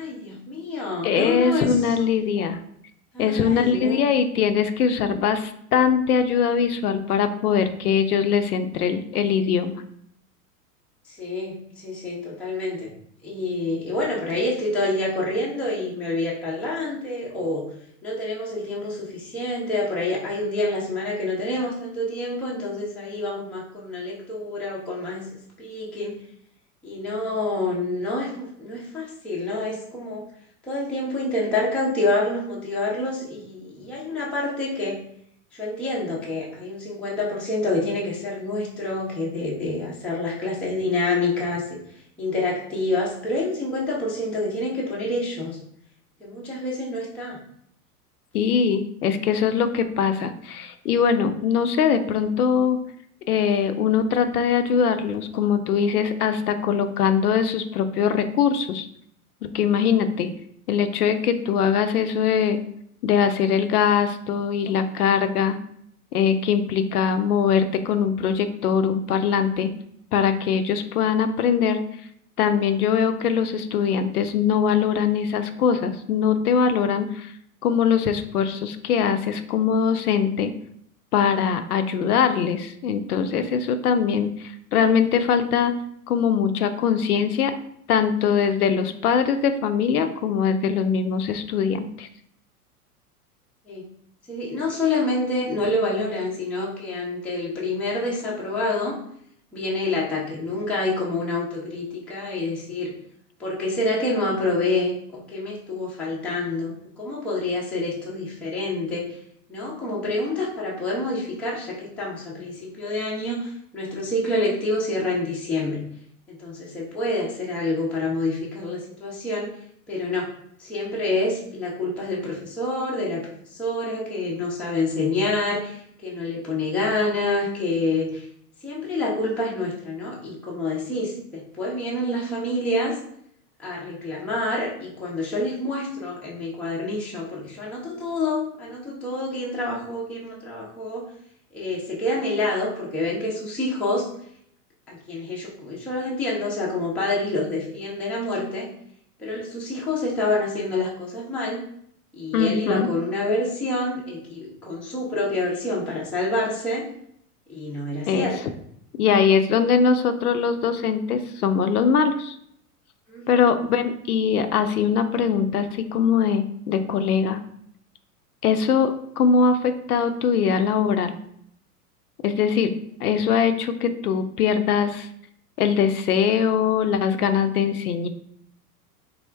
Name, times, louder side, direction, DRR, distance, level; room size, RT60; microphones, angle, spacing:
voice 1, 0.0-1.8 3.1-4.1 11.1-12.9 13.2-17.6 18.0-25.3 25.6-26.2 26.8-30.2 30.6-35.0 35.5-41.8 42.2-45.6 46.2-47.4 93.7-93.8 94.3-98.9 99.5-102.9 103.4-109.2 109.5-115.8 116.3-119.5 119.9-120.3 120.6-128.3 128.6-133.0 133.6-141.0 141.5-144.1 144.9-148.7 149.2-151.6 152.1-156.9 157.5-158.4 163.1-163.4, left 2 dB, 5° left, -5 dB, 0.4 m, -27 dB
voice 2, 1.0-2.6 3.2-9.7 48.3-52.8 53.3-58.9 59.4-60.3 60.7-62.6 63.0-65.6 66.1-69.7 70.1-71.8 72.4-77.3 77.6-80.5 81.1-85.7 86.1-87.5 87.9-92.1 152.3-152.9 158.1-158.3 158.9-162.4 163.3-167.4 168.4-171.1 172.2-172.7 173.0-175.1 175.6-178.1, left 7 dB, 75° left, 8 dB, 0.5 m, -22 dB
3.4 x 2.4 x 3.3 m, 0.69 s
figure-of-eight pair, 95°, 46 cm